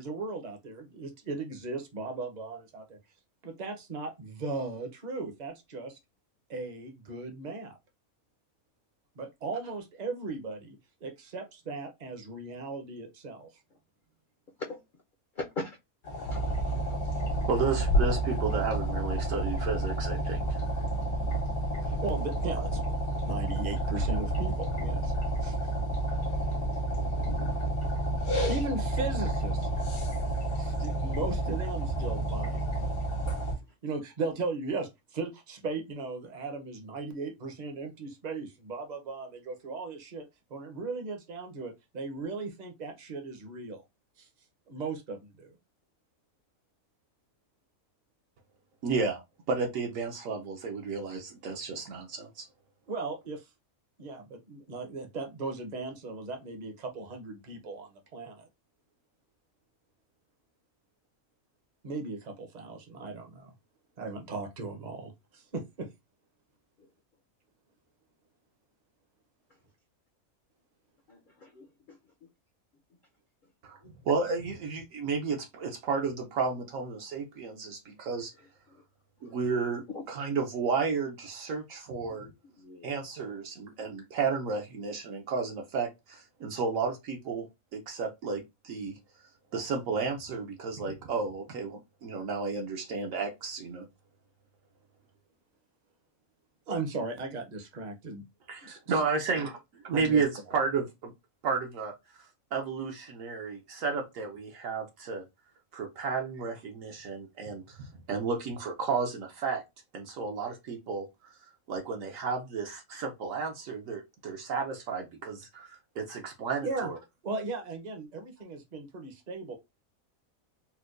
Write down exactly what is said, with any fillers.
There's a world out there. It, it exists, blah, blah, blah, it's out there. But that's not the truth. That's just a good map. But almost everybody accepts that as reality itself. Well, those those people that haven't really studied physics, I think. Well, but yeah, that's ninety-eight percent of people, yes. Even physicists, most of them still find. You know, they'll tell you, yes, space, you know, the atom is ninety-eight percent empty space, blah, blah, blah. They go through all this shit. But when it really gets down to it, they really think that shit is real. Most of them do. Yeah, but at the advanced levels, they would realize that that's just nonsense. Well, if, yeah, but like that, that those advanced levels, that may be a couple hundred people on the planet. Maybe a couple thousand, I don't know. I haven't talked to them all. Well, you, you, maybe it's it's part of the problem with Homo sapiens is because we're kind of wired to search for answers and, and pattern recognition and cause and effect, and so a lot of people accept like the the simple answer because like, oh, okay, well, you know, now I understand X, you know. I'm sorry, I got distracted. No, I was saying maybe it's part of part of a evolutionary setup that we have to for pattern recognition and and looking for cause and effect. And so a lot of people, like when they have this simple answer, they're they're satisfied because it's explanatory. Yeah. Well, yeah, again, everything has been pretty stable.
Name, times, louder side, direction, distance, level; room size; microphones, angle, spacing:
voice 1, 0.0-3.0 3.4-6.0 6.5-7.8 9.2-13.5 21.8-22.8 23.2-25.1 25.4-25.7 28.3-29.7 30.6-32.6 33.2-33.4 33.8-40.2 40.5-43.8 44.2-44.3 44.7-45.5 52.9-53.5 54.0-58.5 61.8-63.5 64.0-65.9 96.7-98.3 98.6-99.1 99.9-100.2 116.6-116.9 117.2-119.6, right 3 dB, 40° right, 0.7 m, -37 dB
voice 2, 15.4-15.8 16.3-16.8 33.4-33.5 71.1-71.7 79.9-80.0 82.2-82.3 82.6-82.9, left 2 dB, 55° left, 0.6 m, -39 dB
sound 1, 16.0-33.5, right 1 dB, 75° left, 1.6 m, -30 dB
voice 3, 17.5-20.6 21.0-21.1 48.8-49.2 49.5-52.5 73.6-73.8 74.1-78.3 79.2-82.3 82.8-87.5 87.7-88.9 89.5-93.8 98.5-99.6 99.8-101.1 101.4-102.3 102.5-105.2 105.7-109.6 109.9-111.1 111.7-117.0, right 5 dB, 70° right, 1.0 m, -32 dB
4.4 x 2.1 x 2.4 m
omnidirectional pair, 1.5 m